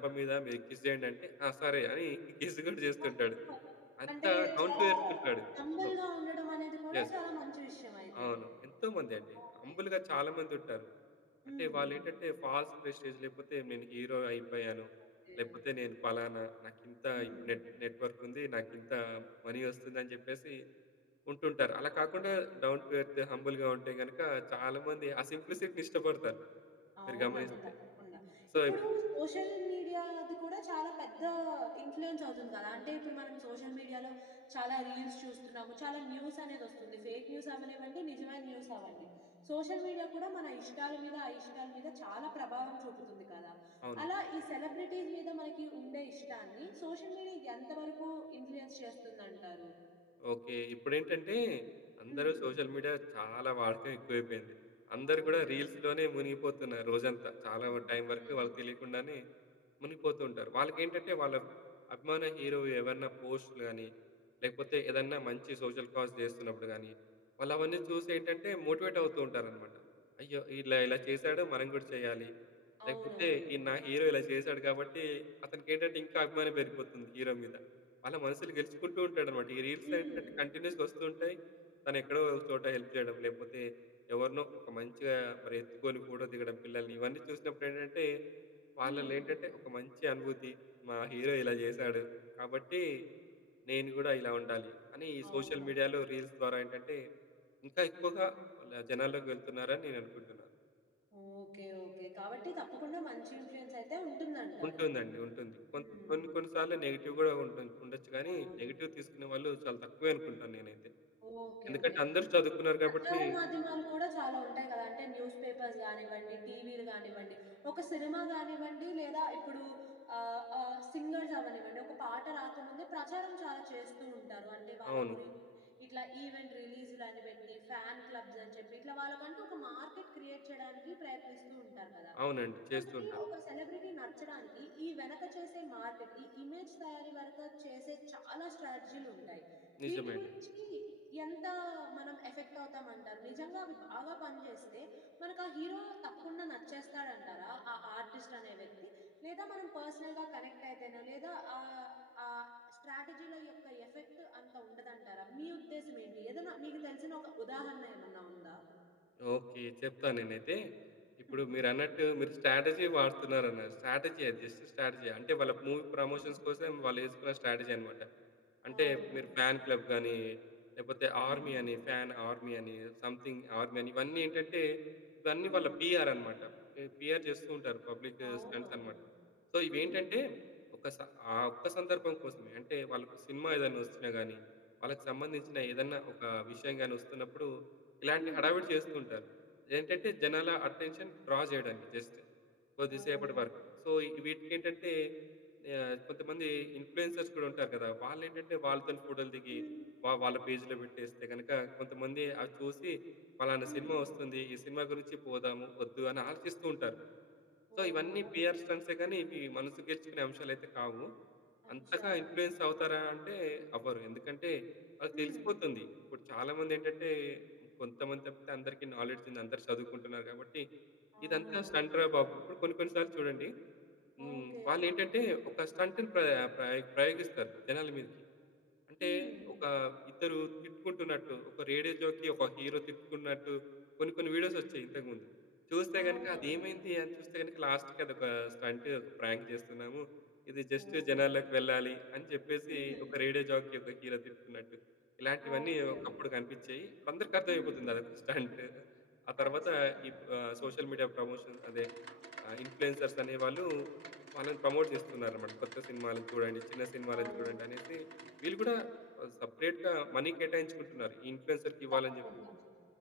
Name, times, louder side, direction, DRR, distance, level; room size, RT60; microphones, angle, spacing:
voice 1, 0.0-3.4 4.0-4.9 5.2-5.4 6.9-7.0 8.1-8.5 8.8-10.9 11.6-14.9 15.4-20.6 21.3-26.3 27.1-27.5 28.5-28.7 43.8-44.0 50.2-51.6 52.0-54.5 54.9-59.2 59.8-61.4 61.9-63.9 64.4-66.9 67.4-69.7 70.2-72.3 72.9-75.2 75.5-77.5 78.0-80.1 80.4-81.4 81.9-83.7 84.1-88.2 88.8-90.6 90.8-92.0 92.4-93.0 93.7-97.1 97.8-100.5 104.6-110.8 111.7-113.3 124.8-125.1 132.2-133.0 139.8-140.2 159.2-160.7 161.3-167.9 168.6-170.4 170.8-174.8 175.2-176.3 176.7-178.9 179.5-180.4 180.8-184.4 184.8-187.6 188.0-189.2 189.7-192.1 192.8-193.5 193.8-195.1 195.6-199.6 200.0-203.0 203.4-207.0 207.8-211.1 211.7-214.6 215.0-215.9 216.3-217.4 217.8-218.2 218.5-220.7 221.2-223.5 224.2-228.1 229.0-229.9 230.2-230.5 230.8-232.8 233.1-233.6 234.0-235.2 235.7-240.1 240.5-244.2 244.5-244.6 245.2-248.0 248.3-248.8 249.3-251.9 252.4-253.9 254.3-258.1 258.4-258.9 259.2-262.2, left 4 dB, 50° left, 8 dB, 0.8 m, -37 dB
voice 2, 4.1-5.2 5.5-8.3 9.4-9.8 11.4-11.9 15.0-15.5 17.2-17.5 22.0-22.1 27.0-27.6 28.0-39.1 39.4-43.6 43.9-49.7 52.1-52.4 55.0-55.5 58.1-58.4 72.8-73.4 79.8-80.3 88.8-89.2 95.2-95.6 101.1-104.8 105.7-106.2 108.2-108.6 111.2-111.8 113.0-119.8 120.1-125.3 125.8-132.1 132.7-139.4 139.8-140.9 141.1-144.9 145.2-148.9 149.2-152.5 152.8-158.6 161.3-161.5 166.1-166.3 168.7-169.2 171.3-171.5 175.5-175.8 178.2-178.9 179.7-180.0 185.4-185.5 186.0-186.1 188.2-188.5 192.9-193.4 199.5-199.9 203.7-204.0 207.7-208.3 211.6-212.2 215.1-215.5 221.1-221.8 224.2-224.9 229.0-229.5 235.9-236.7 240.7-241.1 242.7-243.0 245.4-246.0 247.5-247.8 249.4-250.2 250.6-250.7 257.1-257.4 261.9-262.4, equal, 20° right, -3 dB, 3.6 m, -44 dB
sound 1, 251.5-258.8, right 3 dB, 70° right, 1.6 m, -53 dB
28.0 x 26.5 x 8.0 m, 2.3 s
head